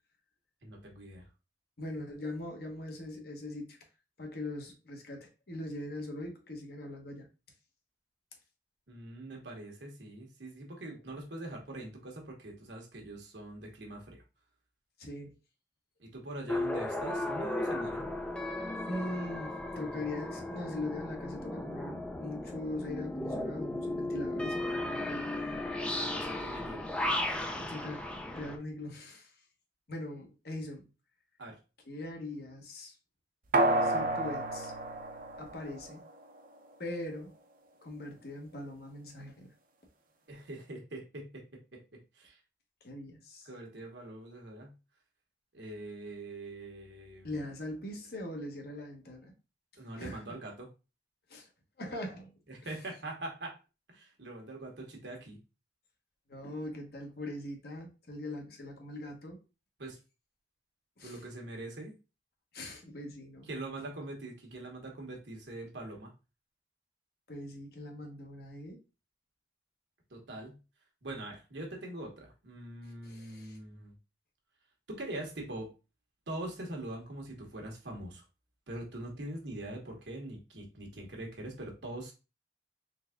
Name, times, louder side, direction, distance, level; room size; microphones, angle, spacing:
voice 1, 0.6-1.2 8.9-14.2 16.0-18.0 25.8-26.8 31.4-31.6 40.3-41.4 41.7-41.8 42.1-42.4 43.5-44.7 45.5-47.3 49.8-50.7 52.5-53.6 53.9-55.4 59.8-60.0 61.0-61.9 63.5-66.1 70.1-70.6 71.0-73.9 74.9-75.7 76.3-78.2 78.7-82.1, right 1 dB, 75° right, 1.2 m, -43 dB
voice 2, 1.8-3.8 4.2-7.3 10.9-11.0 15.0-15.3 18.9-25.6 27.5-28.0 28.3-29.3 29.9-30.9 31.9-33.0 33.8-34.7 35.4-36.0 36.8-37.3 37.8-39.5 42.8-43.5 47.2-49.3 50.0-50.4 51.3-51.5 51.8-52.3 52.6-52.7 56.3-59.4 61.0-61.2 62.5-63.5 67.3-68.8 73.0-73.6, left 1 dB, 60° left, 1.0 m, -41 dB
sound 1, 16.5-28.6, left 1 dB, 5° left, 0.3 m, -35 dB
sound 2, 33.5-36.1 36.5-36.6, right 1 dB, 50° right, 0.6 m, -30 dB
3.9 x 3.3 x 2.3 m
head